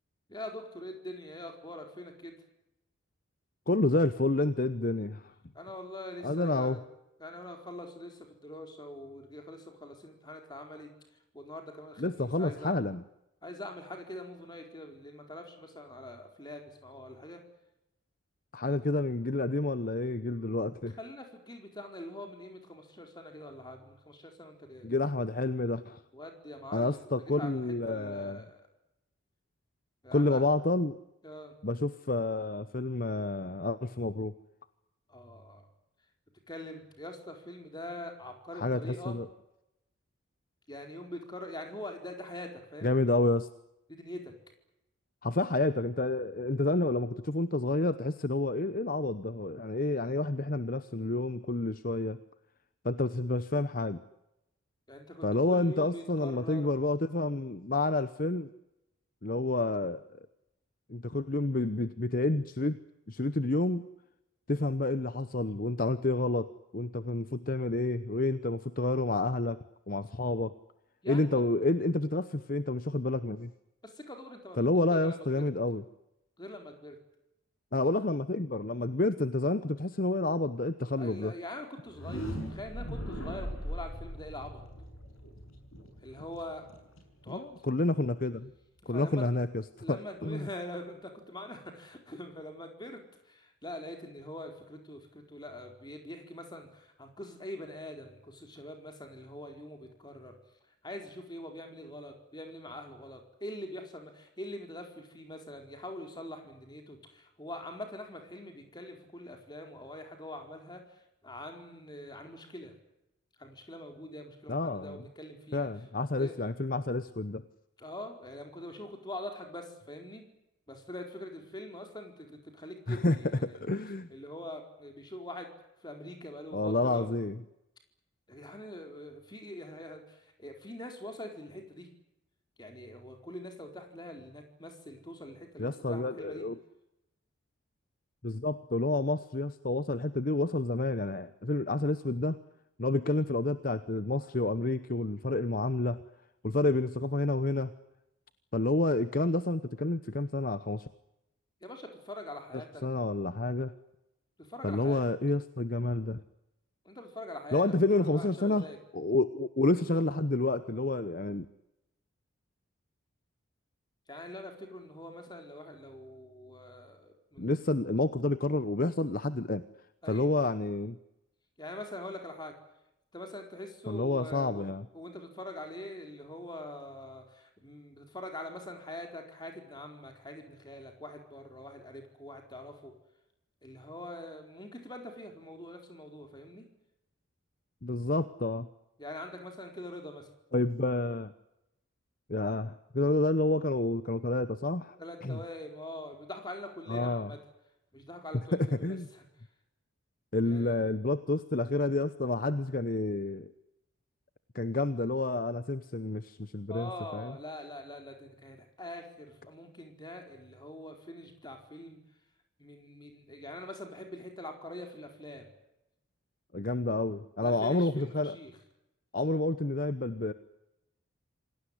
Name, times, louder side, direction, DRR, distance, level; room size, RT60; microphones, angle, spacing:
voice 1, 0.3-2.3 5.5-6.8 7.2-10.9 11.3-12.7 13.4-17.4 21.0-24.9 26.1-27.0 27.4-28.7 30.0-30.4 31.2-31.5 35.1-35.7 36.5-39.2 40.7-42.9 43.9-44.3 54.9-56.8 71.0-71.5 73.8-75.4 76.4-77.0 81.0-84.6 86.0-86.6 87.2-87.5 88.8-89.2 89.8-100.4 100.8-112.7 113.4-115.7 116.2-116.4 117.8-120.2 120.7-123.6 124.1-125.5 125.8-127.1 128.3-131.9 132.6-136.4 151.6-152.8 154.4-155.0 156.8-158.8 164.1-167.5 170.0-170.3 171.6-172.5 173.1-174.6 174.9-182.9 183.6-186.7 189.0-190.3 195.0-197.4 197.9-199.2 200.5-200.8 206.7-212.0 212.6-215.5 217.4-218.5, left 1 dB, 20° left, 4 dB, 4.4 m, -44 dB
voice 2, 3.7-5.3 6.2-6.8 12.0-13.0 18.5-21.0 24.8-26.0 26.7-28.4 30.1-31.0 31.6-34.3 38.5-39.3 42.8-43.5 45.2-52.2 52.8-54.0 55.2-58.5 59.2-60.1 60.9-62.8 63.1-63.8 64.5-66.5 66.7-69.6 69.9-70.5 71.1-73.5 74.6-75.8 77.7-81.3 87.3-88.5 88.9-89.6 89.9-90.5 114.5-115.0 115.5-117.4 122.9-123.2 123.4-124.1 126.5-127.4 135.6-136.6 138.2-142.4 142.8-146.0 146.4-147.7 148.5-150.9 152.8-153.7 154.6-156.2 157.5-158.7 158.9-161.5 167.4-169.6 170.1-171.0 173.9-174.9 187.8-188.7 190.5-191.3 192.3-195.0 195.2-195.4 196.9-197.3 198.5-199.1 200.3-203.5 204.5-207.3 216.5-218.4 219.1-220.3, left 2 dB, 40° left, 13 dB, 0.9 m, -29 dB
sound 1, 81.8-87.7, equal, 90° left, 6.4 m, -40 dB
27.5 x 18.5 x 9.9 m, 0.88 s
head